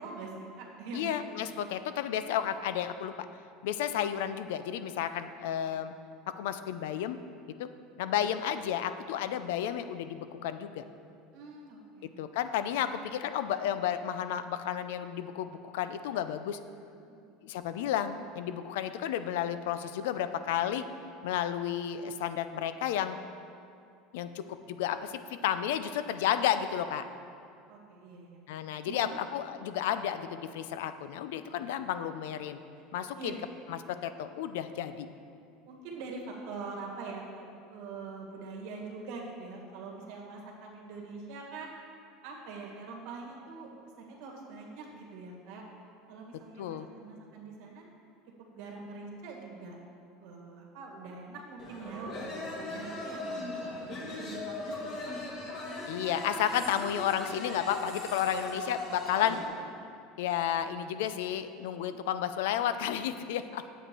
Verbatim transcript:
Oh, nggak sih, Kak? Iya, Yang mashed potato tapi biasanya orang ada yang aku lupa, biasanya sayuran juga. Jadi misalkan, eee, aku masukin bayam gitu, nah bayam aja aku tuh ada bayam yang udah dibekukan juga. Mmm, oke. Itu, kan tadinya aku pikir kan, oh ba yang ba mahana makanan yang dibeku-bekukan itu nggak bagus, siapa bilang, yang dibekukan itu kan udah melalui proses juga berapa kali, melalui standar mereka yang yang cukup juga apa sih, vitaminnya justru terjaga gitu loh, Kak. Oke, iya iya. Nah nah, jadi aku aku juga ada gitu di freezer aku. Nah udah itu kan gampang lumerin, masukin ke Iya. mashed potato, udah jadi. Mungkin dari faktor apa ya, eee, budaya juga gitu ya, kalau misalnya masakan Indonesia kan, apa ya, kayak rempahnya tuh kesannya tuh harus banyak gitu ya, Kak. Kalau misalnya Betul. masakan-masakan di sana cukup garam merica juga, eee, apa, udah enak mungkin ya, udah sesuai selera masyarakat di situ dan waktu sekitar Iya, asalkan tamunya orang sini nggak papa gitu, kalau orang Indonesia bakalan ya ini juga sih, nungguin tukang bakso lewat kali gitu ya.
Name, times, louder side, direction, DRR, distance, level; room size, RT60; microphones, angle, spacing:
voice 1, 0.0-1.5 11.3-12.2 17.0-17.3 27.7-29.2 29.5-29.6 31.5-31.8 33.2-33.4 35.7-41.7 42.2-43.7 44.0-45.6 46.1-47.9 48.5-49.8 50.2-55.2, right 4 dB, 65° right, -1 dB, 1.8 m, -44 dB
voice 2, 0.9-3.1 3.6-5.9 6.4-7.2 7.6-7.7 8.0-10.8 12.2-16.6 17.4-20.8 21.2-23.2 24.1-27.0 28.5-32.6 32.9-33.3 33.7-35.1 46.6-46.9 55.9-59.4 60.2-63.6, left 10 dB, 80° left, 11 dB, 0.5 m, -32 dB
sound 1, 51.6-59.5, left 2 dB, 35° left, 1.8 m, -39 dB
9.3 x 7.9 x 4.5 m, 2.5 s
supercardioid pair, 140°, 0 cm